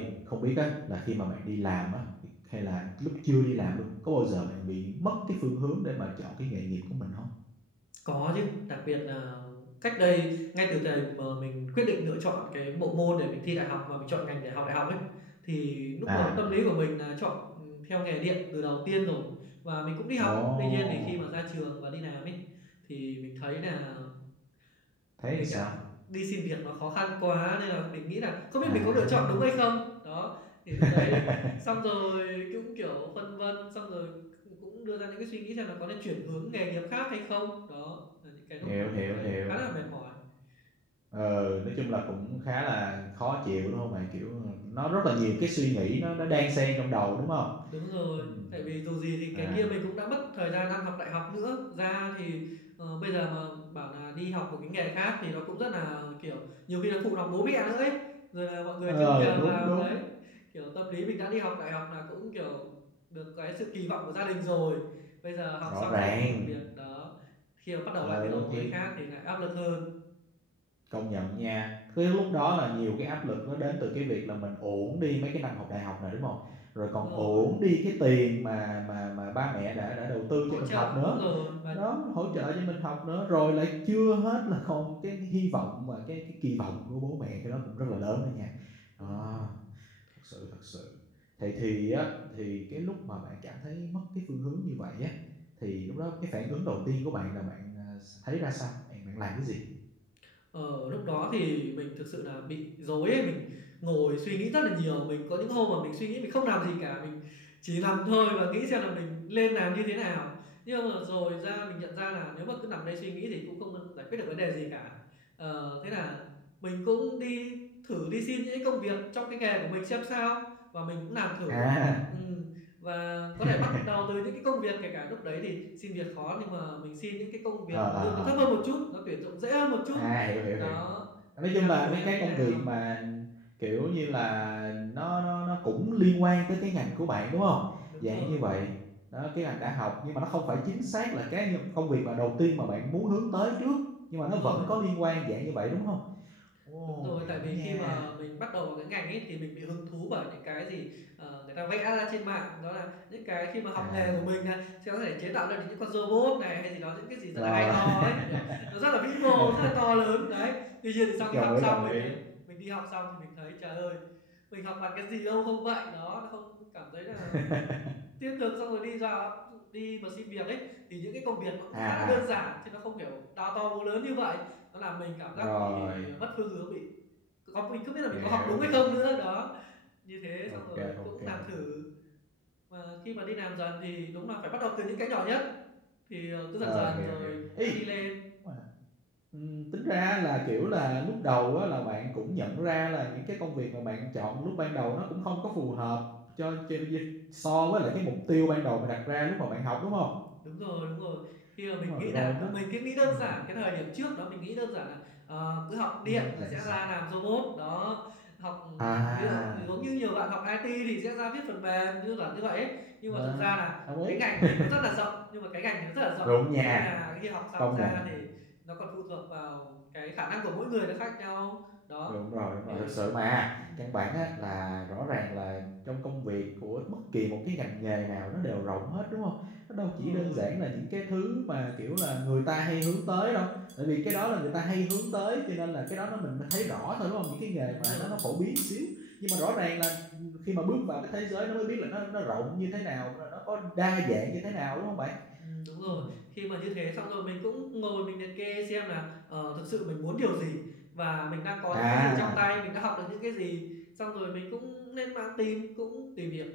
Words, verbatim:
không biết á, là khi mà bạn đi làm á, hay là lúc chưa đi làm luôn, có bao giờ bạn bị mất cái phương hướng để mà chọn cái nghề nghiệp của mình không? Có chứ, đặc biệt là cách đây ngay từ thời mà mình quyết định lựa chọn cái bộ môn để mình thi đại học và mình chọn ngành để học đại học ấy, thì lúc đó tâm À, lý của mình là chọn, ừm, theo nghề điện từ đầu tiên rồi. Và mình cũng đi học, tuy nhiên thì khi ồ, mà ra trường và đi làm ấy, thì mình thấy nà thế mình sao? đã đi xin việc nó khó khăn quá nên là mình nghĩ là không biết mình có lựa chọn đúng hay À. không? Đó, thì lúc đấy xong rồi cũng, kiểu, phân vân, xong rồi cũng đưa ra những cái suy nghĩ xem là có nên chuyển hướng nghề nghiệp khác hay không? Đó, là những cái lúc mà Hiểu, mình hiểu, thấy khá hiểu. là mệt mỏi. Ờ, nói chung là cũng khá là khó chịu, đúng hông bạn? Kiểu, ờ, nó rất là nhiều cái suy nghĩ nó nó đan xen trong đầu, đúng hông? Đúng rồi, Ừm, tại vì dù gì thì cái kia à, mình cũng đã mất thời gian đang học đại học nữa, ra thì, ờ, bây giờ mà bảo nà đi học một cái nghề khác thì nó cũng rất nà, kiểu, nhiều khi là phụ lòng bố mẹ nữa ấy, rồi là mọi người trông ờ, chờ đúng, vào đấy. đúng. Kiểu, tâm lý mình đã đi học đại học nà cũng, kiểu, được cái sự kỳ vọng của gia đình rồi, bây giờ học Rõ xong thì đi tìm việc, ràng, đó, khi mà bắt đầu lại từ đầu ừ, một cái thì khác thì lại áp lực hơn. công nhận nha. Cái lúc đó là nhiều cái áp lực nó đến từ cái việc là mình uổng đi mấy cái năm học đại học này, đúng hông? Rồi Đúng còn rồi, uổng đi cái tiền mà mà mà ba mẹ đã đã đầu tư cho hỗ mình học trợ, đúng nữa. rồi, và Đó, hỗ trợ cho mình học nữa, rồi lại chưa hết là còn cái hy vọng và cái cái kỳ vọng của bố mẹ, cái đó cũng rất là lớn đó nha. ừm, Đó, thật sự, thật sự. Thì thì á, thì cái lúc mà bạn cảm thấy mất cái phương hướng như vậy á, thì lúc đó cái phản ứng đầu tiên của bạn là bạn, à, s thấy ra sao? Bạn bạn làm cái gì? Ờ, lúc đó thì mình thực sự là bị rối ấy, mình ngồi suy nghĩ rất là nhiều. Mình có những hôm mà mình suy nghĩ mình không làm gì cả, mình chỉ nằm thôi và nghĩ xem là mình nên làm như thế nào. Nhưng mà rồi ra mình nhận ra là nếu mà cứ nằm đây suy nghĩ thì cũng không giải quyết được vấn đề gì cả. Ờ, thế là mình cũng đi thử đi xin những cái công việc trong cái nghề của mình xem sao, và mình cũng làm thử. À, Ừm, và có thể bắt đầu từ những cái công việc kể cả lúc đấy thì xin việc khó nhưng mà mình xin những cái công việc ờ, ờ, lương nó thấp hơn ờ. một chút, nó tuyển dụng dễ hơn một chút. À, hiểu, hiểu, hiểu. Đó, Nói mình chung làm là thử mấy xem cái như công việc nào. mà, kiểu như là, nó nó nó cũng liên quan tới cái ngành của bạn, đúng hông? Đúng Dạng như rồi, vậy, đó, cái ngành đã học nhưng mà nó không phải chính xác là cái n công việc mà đầu tiên mà bạn muốn hướng tới trước, nhưng mà nó đúng vẫn rồi, có liên quan, dạng như vậy, đúng hông? đúng Ồ, rồi. Tại hiểu vì khi nha. mà mình bắt đầu vào cái ngành ấy thì mình bị hứng thú bởi những cái gì, ờ, người ta vẽ ra trên mạng. Đó là những cái khi mà học nghề của À, mình nà sẽ có thể chế tạo ra được những con robot này, hay gì đó, những cái gì rất là hay rồi, ho ấy, kiểu, nó rất là vĩ mô, rất là to lớn, đấy. Tuy nhiên thì sau khi học đồng ý, xong đồng mình ý. thấy mình đi học xong thì mình thấy, trời ơi, mình học bằng cái gì đâu không vậy, đó, nó không cảm thấy là thiết thực, xong rồi đi ra đi mà xin việc ấy, thì những cái công việc nó cũng khá là À, đơn à, giản chứ nó không, kiểu, đao to búa lớn như vậy. Nó làm mình cảm giác bị rồi, mất phương hướng, bị có mình không biết là mình có học đúng hiểu, hay không hiểu. nữa, đó. Như thế Ô xong kê, rồi ô cũng kê. làm thử, và khi mà đi làm dần thì đúng là phải bắt đầu từ những cái nhỏ nhất, thì, ờ, cứ dần Ờ, dần hiểu, hiểu. rồi sẽ đi Ý lên. mà ừm, tính ra là, kiểu là, lúc đầu á là bạn cũng nhận ra là những cái công việc mà bạn chọn lúc ban đầu nó cũng không có phù hợp cho cho so với lại cái mục tiêu ban đầu bạn đặt ra lúc mà bạn học, đúng hông? Đúng rồi, đúng rồi. Khi mà Đúng mình rồi, nghĩ rồi nà nó mình cứ nghĩ đơn ừm, giản, cái thời điểm trước đó mình nghĩ đơn giản là, ờ, cứ học điện ừm, là là sẽ sao? ra làm robot, đó, học, ừm, ví dụ À, giống như nhiều bạn học i tê thì sẽ ra viết phần mềm, đơn giản như vậy ấy. Nhưng mà thực đó, ra là đồng ý. cái ngành thì nó rất là rộng, nhưng mà cái ngành thì nó rất là rộng, Đúng nên nha, là khi học xong công ra nhận. thì nó còn phụ thuộc vào cái khả năng của mỗi người nó khác nhau. Đó, Đúng rồi, đúng rồi, thực thì sự mà, ừm, căn bản á là rõ ràng là trong công việc của bất kỳ một cái ngành nghề nào nó đều rộng hết, đúng hông? Nó đâu đúng chỉ đơn rồi, giản là những cái thứ mà, kiểu là, người ta hay hướng tới đâu, tại vì cái đó là người ta hay hướng tới cho nên là cái đó nó mình thấy rõ thôi, đúng hông? Những cái nghề đúng mà nó nó rồi, phổ biến xíu, nhưng mà rõ ràng là, ừm, khi mà bước vào cái thế giới nó mới biết là nó nó rộng như thế nào, rồi nó có đa dạng như thế nào, đúng hông bạn? ừm, đúng rồi. Ừm, Khi mà như thế xong rồi mình cũng ngồi mình liệt kê xem là, ờ, thực sự mình muốn điều gì và mình đang có những cái gì trong à. tay, mình đã học được những cái gì, xong rồi mình cũng lên mạng tìm, cũng tìm hiểu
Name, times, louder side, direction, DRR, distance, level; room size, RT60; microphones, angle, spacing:
voice 1, 0.0-2.0 2.5-7.3 16.1-16.3 20.2-21.1 25.2-25.7 28.6-29.3 30.7-31.0 38.6-39.6 41.1-47.5 48.2-48.6 49.3-49.6 58.9-59.9 65.7-66.5 68.0-68.7 70.9-71.7 71.9-81.2 81.7-89.9 90.2-90.9 91.4-94.0 94.3-95.1 95.6-99.6 121.5-122.0 123.3-123.5 127.7-128.3 129.9-130.8 131.4-133.3 133.6-138.7 139.1-143.8 144.1-146.0 146.3-146.4 146.7-148.0 153.8-154.2 157.3-157.9 159.1-159.5 160.3-160.5 161.3-162.1 167.1-167.6 171.7-172.2 175.3-176.1 178.1-178.5 180.5-181.4 186.6-187.8 188.4-188.6 189.3-196.0 196.4-197.0 197.3-200.1 201.8-202.5 203.1-203.3 206.1-206.8 208.8-209.7 213.1-213.5 213.9-214.5 216.2-216.9 217.6-218.1 222.1-226.8 227.1-245.1 245.8-246.1 251.7-252.3, right 1 dB, 15° right, -2 dB, 1.5 m, -31 dB
voice 2, 8.1-15.0 15.5-19.2 19.6-20.3 20.6-22.3 22.9-24.2 25.3-30.3 30.7-31.2 31.7-34.1 34.4-40.2 47.7-56.4 56.7-58.0 58.3-60.0 60.5-62.7 63.1-64.8 65.2-67.1 67.7-69.9 76.9-77.5 80.5-81.8 82.2-82.5 89.0-89.5 100.2-110.3 110.7-114.9 115.4-116.2 116.6-117.6 117.8-120.4 120.7-121.7 122.1-122.5 122.8-130.0 130.6-131.0 131.4-132.7 137.9-138.4 144.3-144.7 146.9-162.1 162.5-164.0 164.5-167.5 168.2-170.6 170.9-174.4 174.7-176.9 177.5-179.8 180.0-181.8 182.7-185.5 186.1-188.2 200.4-201.2 201.6-205.0 205.3-213.7 214.1-216.3 216.6-218.3 218.6-221.6 221.9-222.1 222.7-223.0 223.6-223.8 229.9-230.5 237.7-238.2 245.4-250.6 250.9-253.6 254.0-256.4, left 2 dB, 35° left, 1 dB, 2.7 m, -33 dB
sound 1, 232.0-232.2 232.8-233.1 233.7-233.8 234.1-234.3 234.9-235.3 235.9-236.0 236.5-236.8 237.2-237.4 237.8-239.5 239.8-240.0, right 5 dB, 30° right, 2.9 m, -36 dB
10.5 x 7.6 x 7.4 m, 0.77 s
head